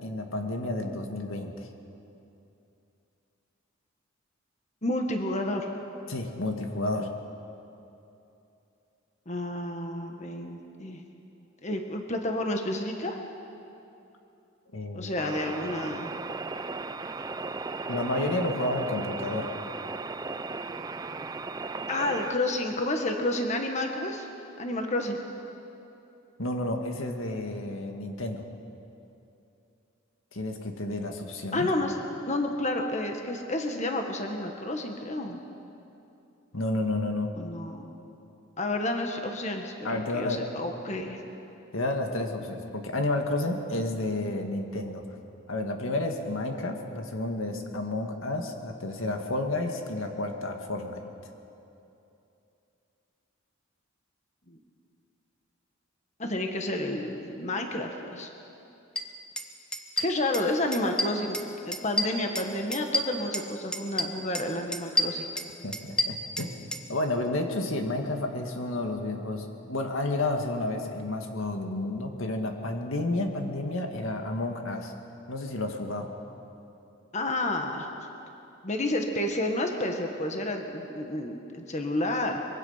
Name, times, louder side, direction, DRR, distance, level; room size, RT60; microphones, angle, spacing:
voice 1, 0.0-1.7 6.1-7.1 14.7-15.2 17.9-19.5 26.4-28.4 30.3-31.7 36.5-37.3 39.8-40.4 41.7-45.0 45.5-51.0 65.6-66.5 66.9-74.9 75.3-76.1, left 2 dB, 85° left, 3 dB, 2.0 m, -31 dB
voice 2, 4.8-5.7 9.2-11.0 11.6-13.2 14.9-16.1 21.9-24.3 24.6-25.2 31.5-31.9 32.3-35.4 37.4-37.9 38.6-41.2 54.5-54.6 56.2-58.3 60.0-65.3 77.1-77.9 78.6-82.4, left 1 dB, 35° left, 3 dB, 1.5 m, -30 dB
sound 1, 15.2-22.3, right 3 dB, 20° right, 0.5 m, -36 dB
sound 2, 59.0-59.1 59.4-59.5 59.7-60.5 60.7-61.5 61.7-63.5 63.7-64.5 64.7-66.8, left 1 dB, 5° left, 1.1 m, -29 dB
24.0 x 22.5 x 5.8 m, 2.8 s
head